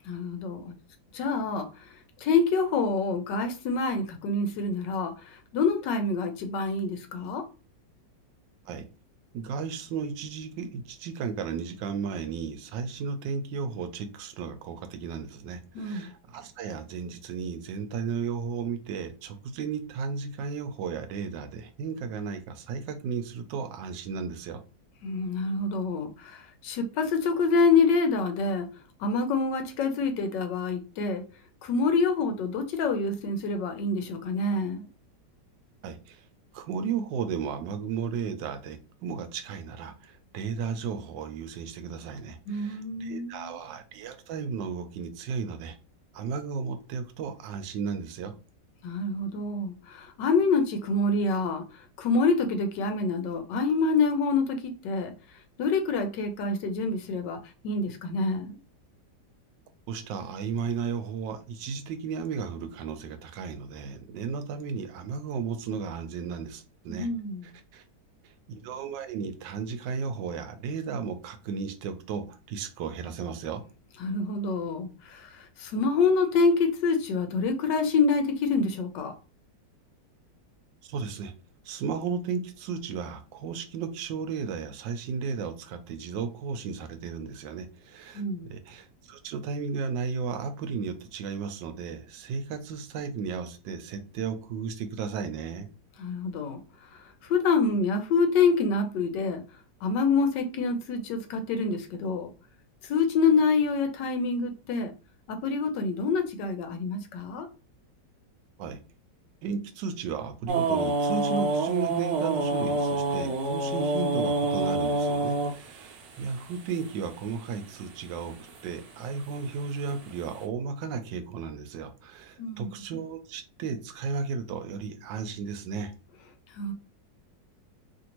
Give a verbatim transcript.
なるほど。じゃあ、天気予報を外出前に確認するなら、どのタイムが一番いいですか？はい。外出のいちじいちじかんからにじかんまえに最新の天気予報をチェックするのが効果的なんですね。うん。朝や前日に全体の予報を見て、直前に短時間予報やレーダーで変化がないか再確認すると安心なんですよ。うん、なるほど。出発直前にレーダーで雨雲が近づいていた場合って、曇り予報とどちらを優先すればいいんでしょうかね。はい。曇り予報でも雨雲レーダーで雲が近いなら、レーダー情報を優先してくださいね。うーレーダん。ーはリアルタイムの動きに強いので、雨具を持っておくと安心なんですよ。なるほど。雨のち曇りや曇り時々雨など曖昧な予報の時ってどれくらい警戒して準備すればいいんですかね。こうした曖昧な予報は一時的に雨が降る可能性が高いので、念のために雨具を持つのが安全なんですうね。ん。移動前に短時間予報やレーダーも確認しておくとリスクを減らせますよ。なるほど。スマホの天気通知はどれくらい信頼できるんでしょうか。そうですね。スマホの天気通知は公式の気象レーダーや最新レーダーを使って自動更新されているんですよね。うん。で、通知のタイミングや内容はアプリによって違いますので、生活スタイルに合わせて設定を工夫してくださいね。なるほど。普段ヤフー天気のアプリで雨雲接近の通知を使ってるんですけど、通知の内容やタイミングってアプリごとにどんな違いがありますか？はい。天気通知はアプリごとに通知の基準やデータの種類、そして更新頻度が異なるんですよね。Yahoo 天気は細かい通知が多くて、iPhone 標準アプリは大まかな傾向なんですよ。うん。特徴を知って使い分けるとより安心ですね。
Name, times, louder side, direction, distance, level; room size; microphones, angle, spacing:
voice 1, 0.0-0.7 1.1-1.9 2.2-7.4 15.7-16.1 25.0-28.7 29.0-31.2 31.6-34.9 42.5-43.5 48.8-51.6 52.0-55.1 55.6-57.4 57.6-58.6 66.9-67.5 74.0-79.1 88.1-88.5 96.0-96.6 97.2-99.4 99.8-102.3 102.8-104.9 105.3-107.5 122.4-122.8 126.5-126.7, left 4 dB, 80° left, 1.3 m, -26 dB
voice 2, 9.3-24.6 35.8-36.2 36.5-45.8 46.1-48.3 59.9-67.1 67.4-67.8 68.2-73.6 80.9-81.3 81.6-95.7 108.6-108.8 109.4-118.3 118.6-125.9, right 6 dB, 85° right, 1.3 m, -34 dB
sound 1, 110.5-117.5 118.2-118.7 119.0-120.2, right 2 dB, 65° right, 1.1 m, -27 dB
3.1 x 2.6 x 2.9 m
omnidirectional pair, 1.9 m